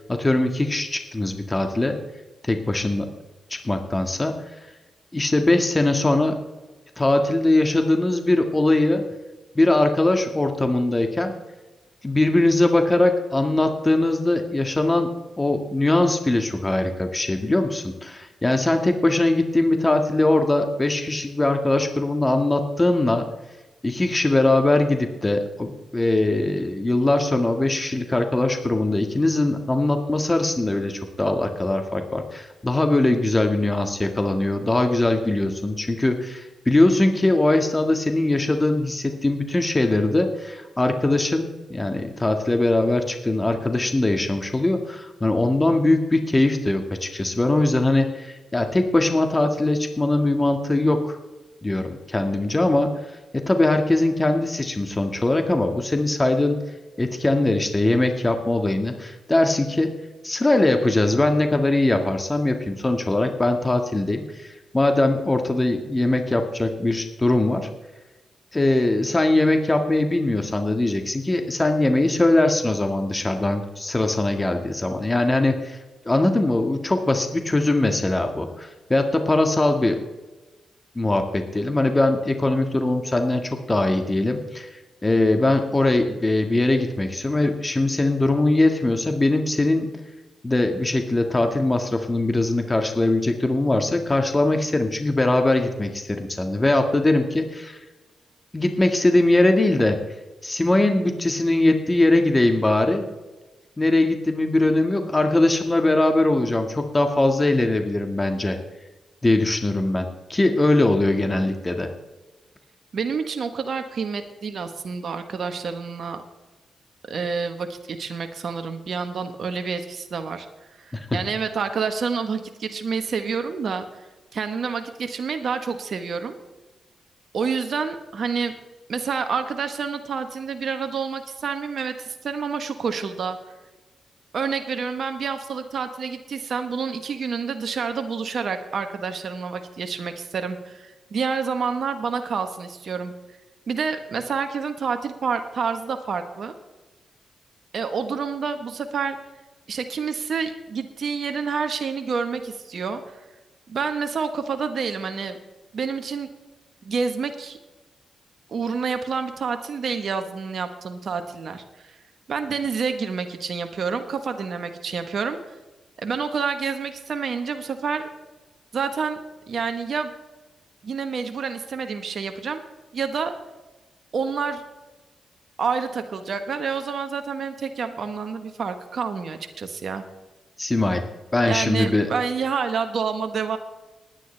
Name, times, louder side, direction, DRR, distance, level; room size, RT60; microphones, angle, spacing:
voice 1, 0.1-2.0 2.4-3.1 3.5-4.3 5.1-6.4 7.0-9.0 9.6-11.4 12.0-15.1 15.4-23.3 23.8-51.2 51.6-52.9 53.3-56.6 57.0-59.9 60.2-67.7 68.5-75.8 76.1-80.0 81.0-84.7 85.0-89.9 90.4-97.8 98.5-100.0 100.4-103.0 103.8-108.6 109.2-111.9 120.9-121.2 180.6-181.0 181.3-182.1, left 2 dB, 25° left, 5 dB, 1.7 m, -21 dB
voice 2, 112.9-116.2 117.1-120.5 120.8-126.3 127.3-128.5 128.9-133.4 134.3-143.1 143.7-146.5 147.7-149.2 149.7-153.2 153.7-155.4 155.7-156.3 156.8-157.6 158.5-162.0 162.3-165.4 166.0-168.1 168.7-169.2 169.5-170.1 170.8-172.6 172.9-173.3 174.1-174.6 175.6-180.0 181.4-183.6, right 5 dB, 65° right, 7 dB, 1.1 m, -28 dB
20.0 x 9.9 x 3.3 m, 1.1 s
supercardioid pair, 50°, 0 cm